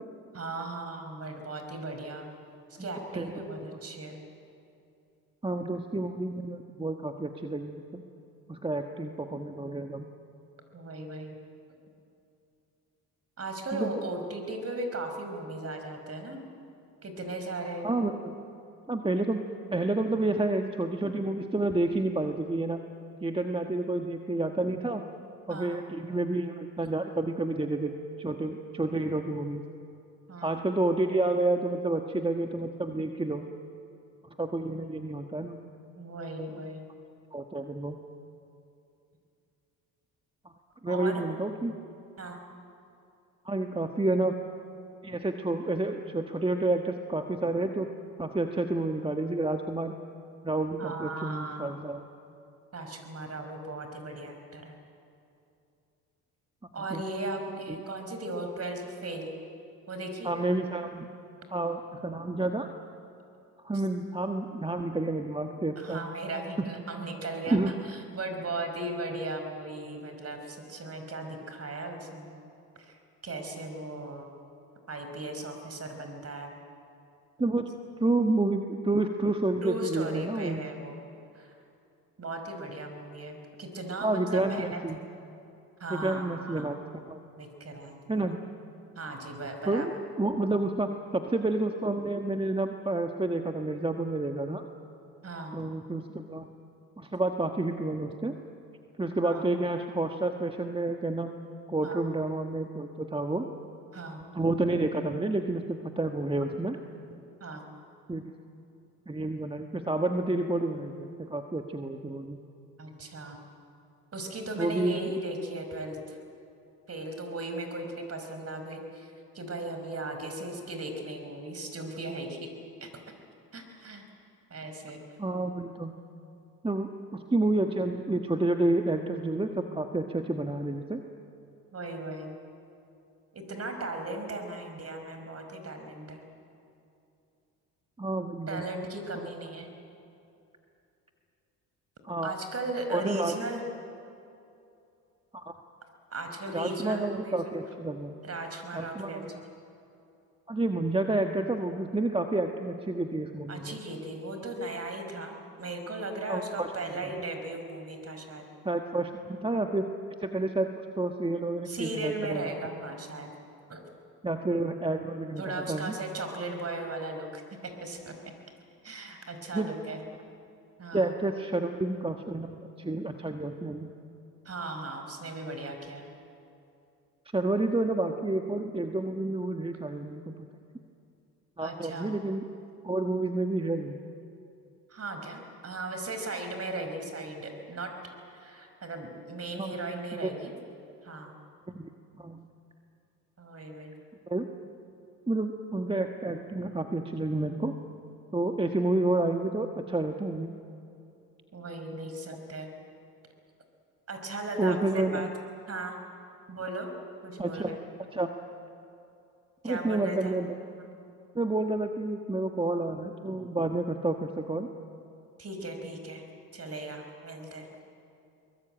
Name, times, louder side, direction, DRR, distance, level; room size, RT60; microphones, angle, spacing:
voice 1, 0.3-2.3 2.8-4.2 10.7-11.4 13.4-16.5 17.0-17.9 25.5-25.8 30.3-30.6 36.0-36.9 40.9-41.2 42.2-42.4 50.8-51.8 52.7-54.7 56.7-59.3 59.9-60.3 63.7-63.8 65.8-67.6 67.9-72.3 72.8-74.3 74.9-76.5 79.6-81.0 81.3-81.6 82.2-84.8 85.8-86.7 87.4-88.2 89.0-89.9 95.2-95.5 99.2-99.5 101.8-102.0 103.9-104.2 107.4-107.6 112.8-113.4 114.1-116.2 116.9-122.5 122.8-122.9 123.5-124.1 124.5-125.0 131.7-132.3 133.3-136.2 138.5-139.7 142.2-143.6 146.1-147.5 148.2-149.5 153.5-158.4 161.7-163.3 163.7-163.8 165.4-167.4 167.8-168.1 168.8-170.0 170.8-171.1 174.5-176.1 181.6-182.1 184.9-187.9 188.3-190.5 191.0-191.4 193.4-193.9 201.5-202.7 204.1-205.3 205.7-206.0 206.5-206.9 207.2-207.8 209.6-210.4 210.8-210.9 215.4-216.2 216.5-217.7, right 2 dB, 35° right, 6 dB, 5.1 m, -37 dB
voice 2, 5.4-8.0 8.5-10.1 13.7-14.0 17.8-18.4 18.9-22.8 23.2-25.0 25.5-29.6 30.4-33.5 34.4-35.6 37.3-38.0 40.8-41.7 43.4-44.4 45.0-47.9 48.2-49.9 50.4-52.0 56.9-57.0 57.7-57.8 60.2-61.1 61.5-62.7 63.6-66.0 66.6-66.7 67.5-67.7 77.4-77.7 78.0-80.6 84.0-85.0 85.9-87.2 88.1-88.4 89.7-94.6 95.5-96.5 97.0-98.3 99.0-101.4 101.7-103.5 104.3-106.8 108.1-108.3 109.1-112.4 114.6-115.0 125.2-125.9 126.6-131.0 138.0-138.7 142.0-142.3 142.9-143.3 145.3-145.5 146.5-148.1 148.7-149.3 150.5-153.8 156.3-156.7 158.6-159.9 160.2-160.7 161.0-162.5 164.2-165.9 169.5-169.7 170.9-172.5 172.8-173.9 177.3-180.5 181.6-182.4 182.8-184.0 189.6-189.7 190.1-190.3 191.8-191.9 192.2-192.4 194.3-194.5 195.3-197.7 198.3-200.5 204.6-205.3 207.4-207.8 208.1-208.3 209.6-210.5 211.3-214.7, right 2 dB, 15° right, 5 dB, 1.5 m, -30 dB
22.5 x 20.5 x 9.0 m, 2.6 s
supercardioid pair, 65°, 40 cm